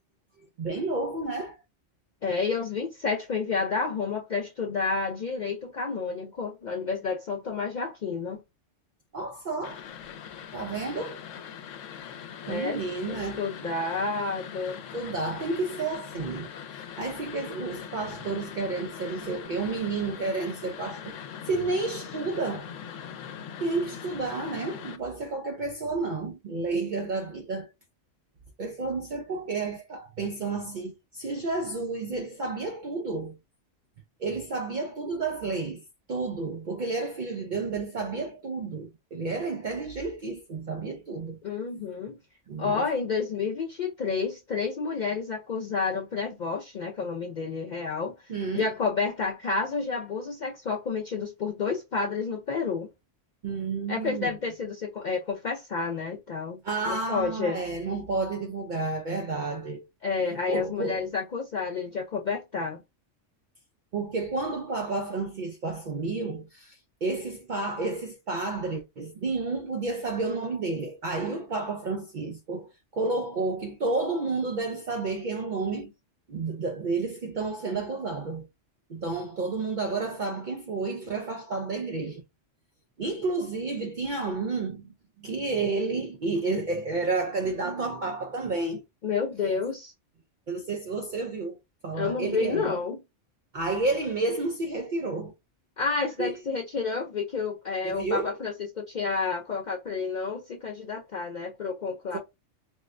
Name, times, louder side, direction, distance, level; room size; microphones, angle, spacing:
voice 1, 0.6-1.5 9.1-9.8 10.5-11.2 12.5-13.7 14.9-21.2 21.4-22.7 23.6-27.7 28.6-33.4 34.2-35.8 36.1-41.4 42.5-42.9 48.3-48.7 53.4-54.3 56.6-59.9 60.3-61.1 63.9-75.9 76.3-78.5 78.9-82.2 83.0-88.8 90.5-91.6 91.8-92.8 93.5-95.3 96.2-96.3 97.8-98.4 102.1-102.2, right 3 dB, 65° right, 0.5 m, -31 dB
voice 2, 2.2-8.4 12.4-12.8 13.1-14.8 41.4-42.2 42.6-52.9 53.9-57.6 60.0-62.8 89.0-89.9 91.9-93.0 95.8-102.2, left 4 dB, 65° left, 0.4 m, -30 dB
sound 1, 9.6-25.0, left 8 dB, 85° left, 0.9 m, -41 dB
4.5 x 2.1 x 2.4 m
omnidirectional pair, 1.3 m